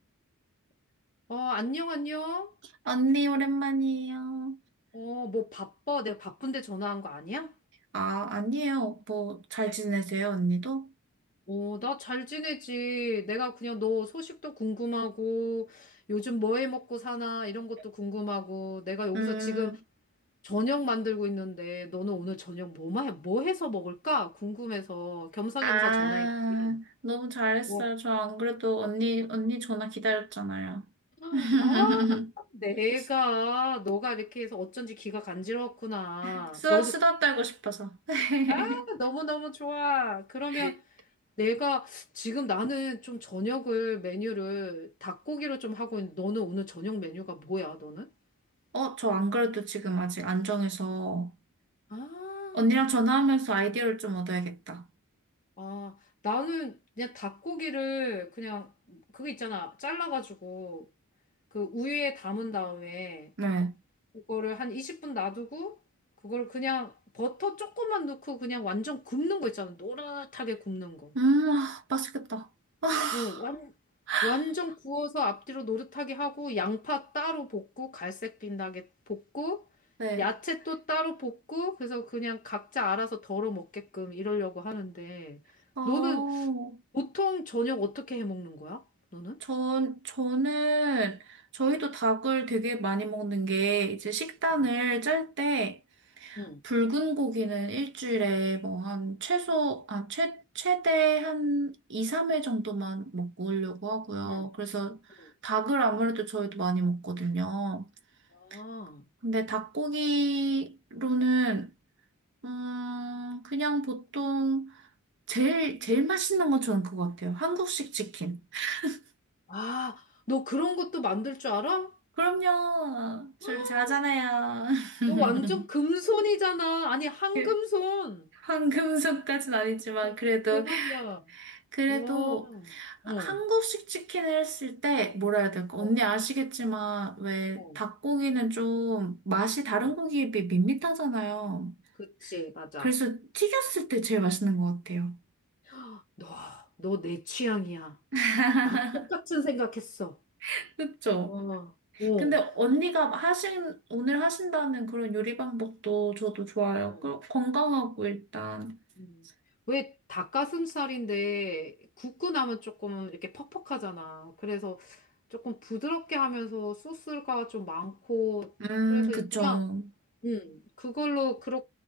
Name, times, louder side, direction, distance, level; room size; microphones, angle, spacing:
voice 1, 1.3-2.5 4.9-7.5 11.5-19.7 20.4-26.3 26.6-26.8 27.7-27.9 31.2-32.2 32.5-36.9 38.5-40.8 41.4-48.1 51.9-52.7 55.6-56.0 56.2-60.9 61.5-63.3 64.3-65.8 66.2-71.1 73.1-73.7 74.2-79.6 80.2-85.4 85.8-86.2 86.9-88.8 89.1-89.4 96.4-96.6 104.2-104.5 105.2-105.3 108.3-109.0 119.5-121.9 123.4-123.9 125.1-128.3 130.0-130.1 130.5-131.2 131.9-132.7 133.0-133.4 135.8-135.9 137.6-137.8 139.8-139.9 142.0-142.9 145.7-147.9 148.6-148.8 149.1-150.1 151.3-151.7 152.0-152.3 156.8-157.1 159.0-159.3 159.7-165.0 165.3-168.5 168.9-169.6 170.2-171.6, left 2 dB, 35° left, 1.4 m, -32 dB
voice 2, 2.9-4.6 7.9-10.9 19.1-19.8 25.6-30.8 31.3-32.3 36.2-38.8 40.5-40.7 48.7-51.3 52.5-54.8 63.4-63.7 71.1-72.5 72.8-73.4 74.1-74.4 80.0-80.2 85.8-86.8 89.4-91.2 91.5-95.8 96.2-105.0 105.4-107.9 108.5-108.6 109.2-111.7 112.4-114.7 115.3-119.0 122.2-125.6 127.3-127.5 128.4-131.0 131.3-141.7 142.8-145.2 148.1-149.1 150.4-151.3 152.2-158.8 168.6-169.8, right 3 dB, 55° right, 1.0 m, -28 dB
3.4 x 3.3 x 4.3 m
head